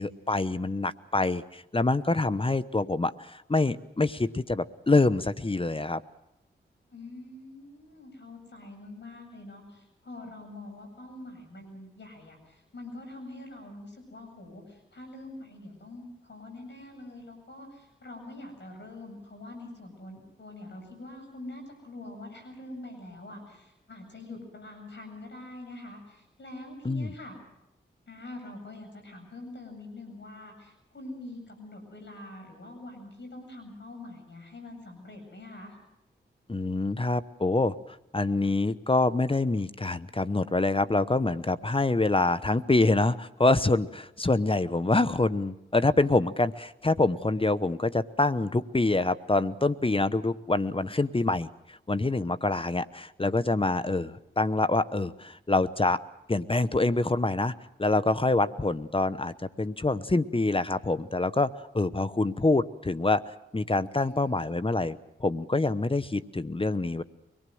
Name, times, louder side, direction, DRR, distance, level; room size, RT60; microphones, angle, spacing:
voice 1, 0.0-6.0 26.8-27.1 36.5-37.7 38.1-56.0 56.3-57.5 57.8-63.2 63.5-67.0, left 2 dB, 25° left, 15 dB, 1.0 m, -26 dB
voice 2, 6.9-27.4 28.1-35.7 64.0-64.6, left 2 dB, 65° left, 4 dB, 7.9 m, -44 dB
24.5 x 19.0 x 7.8 m, 0.90 s
cardioid pair, 40°, 20 cm